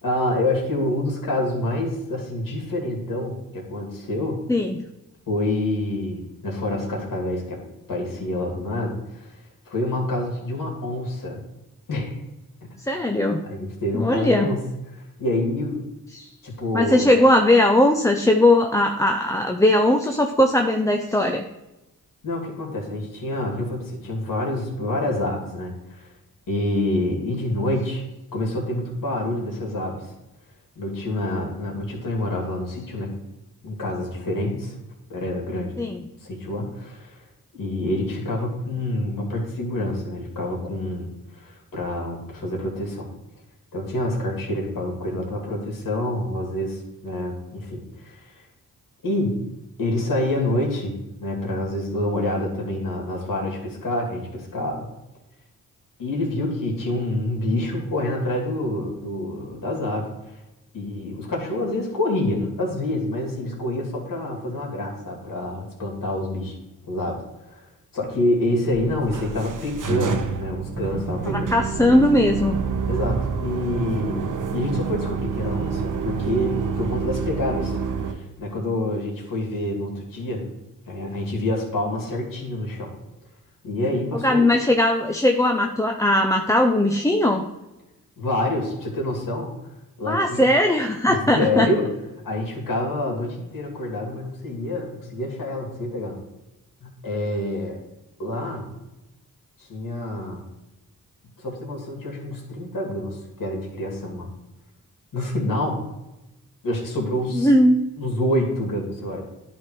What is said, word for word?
Ah, eu acho que um dos casos mais, assim, diferentão que aconteceu Sim. foi, né, fora as cascavéis que aparecia lá do nada, foi uma caso de uma onça. Sério? A gente teve um caso de Olha. onça. E aí, Mas você tipo, chegou a ver a onça? Chegou a, a, a ver a onça ou só ficou sabendo da história? não, o que acontece? A gente tinha, que eu falei pra você, tinha vários, várias aves, né? E, e de noite começou a ter muito barulho dessas aves. Meu tio, na, na- meu tio também morava lá no sítio, né? Em casas diferentes, era grande o Sim. sítio lá. E a gente ficava com uma parte de segurança, né? A gente ficava com, pra, pra fazer proteção. Então tinha as carteiras que ficavam com ele lá pela proteção, às vezes, né? Enfim. E ele saía à noite, né? Pra às vezes dar uma olhada também na- nas varas de pescar, que a gente pescava. E ele viu que tinha um, um bicho correndo atrás do, do- das aves. E os cachorros às vezes corriam, às vezes, mas assim, eles corriam só pra fazer uma graça, sabe? Pra espantar os bichos, os aves. Só que esse aí não, esse aí tava pegando, né? Os cães estavam Tava pegando. caçando mesmo. Exato. E, e a gente só foi descobrir que era onça, porque por conta das pegadas. Né? Quando a gente foi ver no outro dia, é, a gente via as palmas certinho no chão. E aí Ô, Gabi, mas passou chegava, chegou a matar, a matar algum bichinho? vários, pra você ter noção. Lá Ah, tinha. sério? Sério? A gente ficava a noite inteira acordado, mas não conseguia, não conseguia achar ela, não conseguia pegar. É, lá tinha, só pra você ter noção, tinha acho que uns trinta grãos que era de criação lá. No final, eu acho que sobrou uns, Hum. uns oito grãos, sei lá.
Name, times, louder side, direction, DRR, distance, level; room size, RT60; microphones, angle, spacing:
voice 1, 0.0-4.4 5.3-7.6 7.9-11.4 11.9-12.2 13.4-14.6 14.9-15.8 16.4-17.1 22.2-26.1 26.5-28.0 28.3-30.1 30.8-33.1 33.6-34.8 35.1-35.8 36.2-37.2 37.5-43.1 43.7-48.5 49.0-49.4 49.8-50.9 51.2-54.9 56.0-60.4 60.7-66.6 66.9-67.2 67.5-67.7 67.9-71.6 72.9-77.8 78.0-80.4 80.9-82.9 83.6-84.4 88.2-89.5 90.0-90.4 91.1-91.9 92.2-96.2 96.8-97.8 98.2-98.7 99.6-100.4 101.4-104.3 105.1-105.8 106.6-107.5 108.0-109.2, left 1 dB, 65° left, -1 dB, 2.5 m, -27 dB
voice 2, 4.5-4.8 12.9-13.4 13.9-14.5 16.1-16.3 16.7-21.4 35.8-36.0 71.3-72.6 84.1-87.4 90.1-91.7 107.3-107.9, left 1 dB, 10° left, 3 dB, 0.6 m, -19 dB
sound 1, 68.7-78.1, right 6 dB, 60° right, 0.9 m, -28 dB
10.5 x 3.5 x 4.7 m, 0.99 s
cardioid pair, 55°, 35 cm